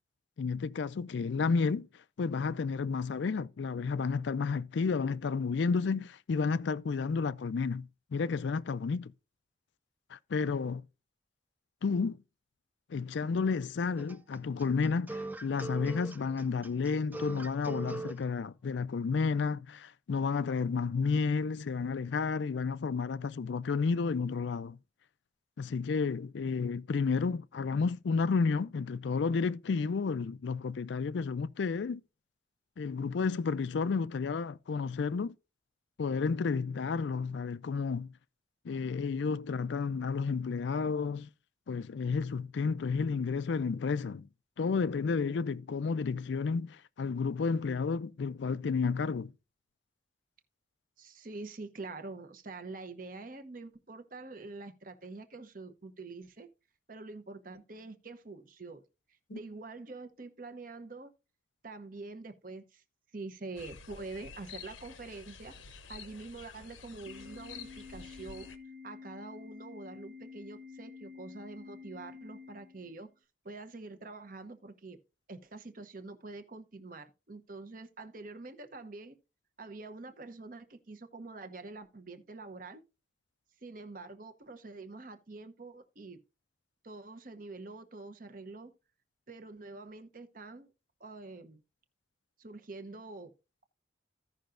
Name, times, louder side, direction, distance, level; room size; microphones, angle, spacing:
voice 1, 0.4-1.9 2.2-9.1 10.1-10.8 11.8-12.2 12.9-24.8 25.6-32.0 32.8-35.3 36.0-38.1 38.6-41.3 41.7-44.3 44.6-49.3 59.3-59.4, left 5 dB, 70° left, 0.4 m, -31 dB
sound 1, 14.0-18.2, right 2 dB, 10° right, 0.4 m, -40 dB
voice 2, 51.0-56.5 56.9-58.9 59.3-61.1 61.6-62.8 63.1-65.5 65.9-68.5 68.8-73.1 73.4-75.0 75.3-79.2 79.6-82.8 83.6-86.2 86.8-88.7 89.3-90.7 91.0-91.6 92.4-93.4, right 3 dB, 45° right, 0.9 m, -46 dB
sound 2, 63.6-68.6, left 6 dB, 90° left, 1.0 m, -49 dB
Organ, 67.1-73.1, left 5 dB, 85° right, 1.1 m, -49 dB
15.5 x 5.7 x 2.5 m
head